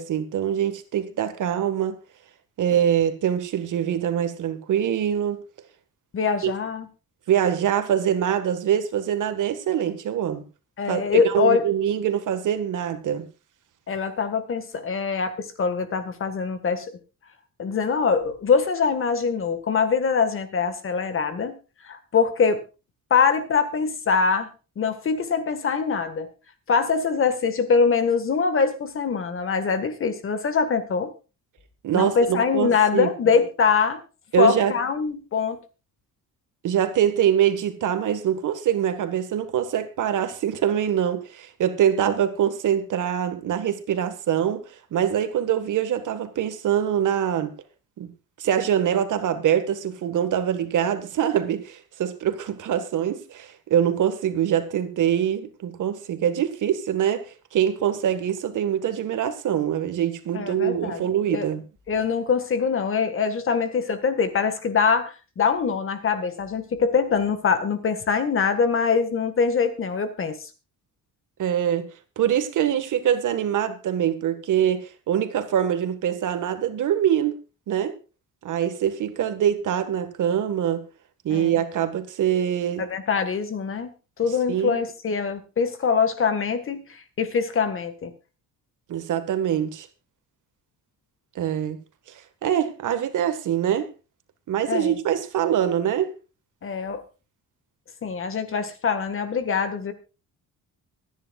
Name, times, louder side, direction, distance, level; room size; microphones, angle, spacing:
voice 1, 0.0-2.0 2.6-5.4 6.4-6.5 7.3-10.4 10.9-13.3 31.8-33.1 34.3-34.7 36.6-44.6 44.9-47.5 48.0-48.1 48.4-61.6 71.4-71.9 72.2-77.4 77.7-77.9 78.4-80.8 81.2-82.9 84.5-84.8 88.9-89.9 91.3-91.8 92.4-93.9 94.5-96.1, right 9 dB, 60° right, 1.7 m, -24 dB
voice 2, 6.1-6.9 10.8-11.6 13.9-16.9 17.6-21.6 21.8-22.6 23.1-24.5 24.7-26.3 26.7-31.1 31.9-34.0 34.4-35.6 60.3-61.0 61.3-61.4 61.9-70.5 81.3-81.6 82.8-88.1 94.7-95.0 96.6-97.0 98.0-99.9, left 5 dB, 35° left, 1.7 m, -23 dB
24.5 x 10.0 x 2.4 m
cardioid pair, 165°, 34 cm